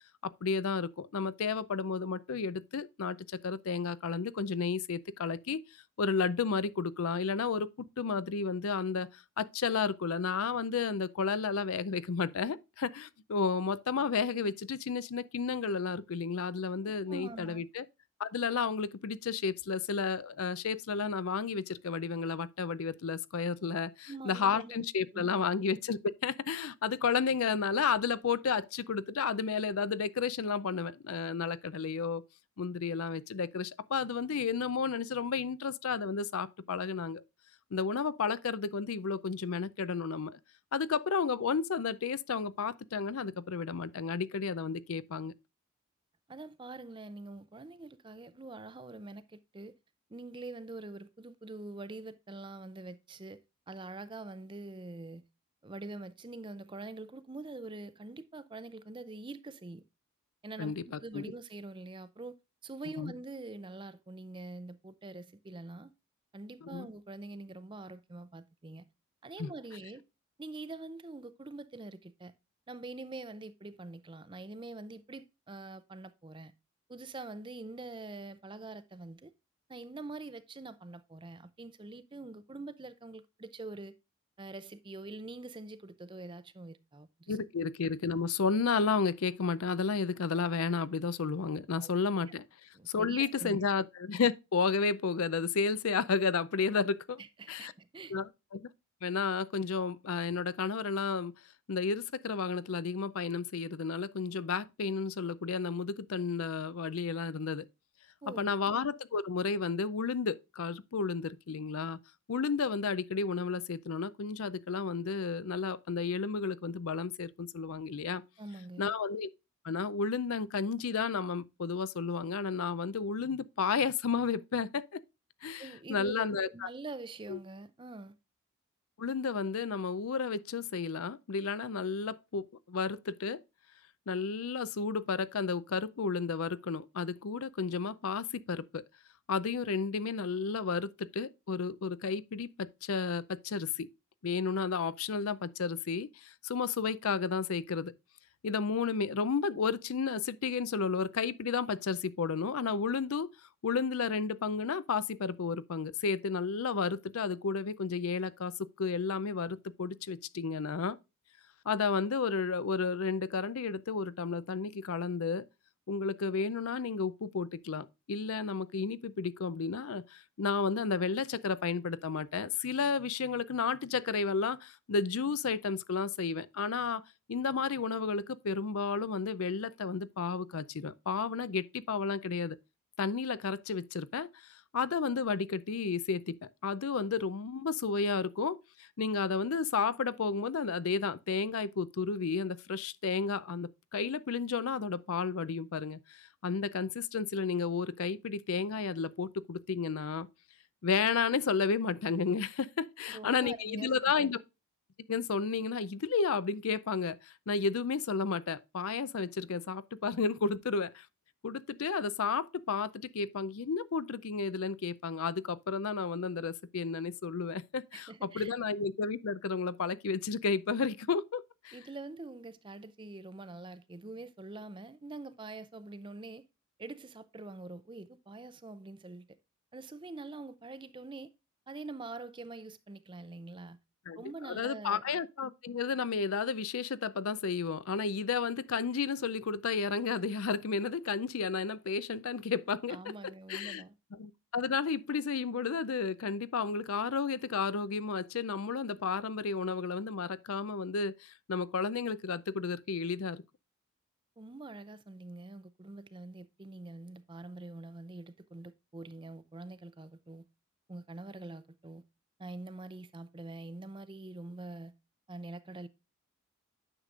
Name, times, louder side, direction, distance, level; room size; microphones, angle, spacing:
voice 1, 0.2-5.6 6.0-17.9 18.2-32.2 32.6-37.2 37.7-40.4 40.7-45.3 60.6-61.3 63.0-63.1 66.6-66.9 69.4-69.5 87.3-97.2 97.5-97.7 98.1-98.7 99.0-101.3 101.7-107.7 108.3-112.0 112.3-118.2 118.8-119.3 119.6-125.0 125.4-126.7 127.3-127.4 129.0-133.4 134.1-138.8 139.3-143.9 144.2-147.9 148.4-153.3 153.6-161.0 161.7-165.5 165.9-177.0 177.3-182.6 183.0-186.3 186.6-200.3 200.8-204.4 205.1-211.1 211.4-221.8 234.1-243.0 243.5-243.8 244.2-253.4, left 5 dB, 80° left, 0.5 m, -32 dB
voice 2, 17.1-17.6 24.1-24.8 25.1-25.4 46.3-49.8 50.1-55.2 55.6-59.8 60.4-62.4 62.6-65.9 66.3-68.8 69.2-70.0 70.4-72.3 72.7-76.5 76.9-79.3 79.7-84.0 84.4-87.4 91.8-91.9 92.3-92.4 92.7-93.6 97.2-98.1 108.2-108.5 118.4-118.9 125.6-128.2 203.1-204.3 217.9-218.5 221.7-226.4 226.8-229.4 229.7-231.3 231.7-233.8 234.2-235.2 242.9-243.9 254.4-260.4 260.9-262.0 262.4-264.9 265.3-265.9, right 2 dB, 20° right, 0.4 m, -45 dB
9.9 x 6.6 x 2.4 m
head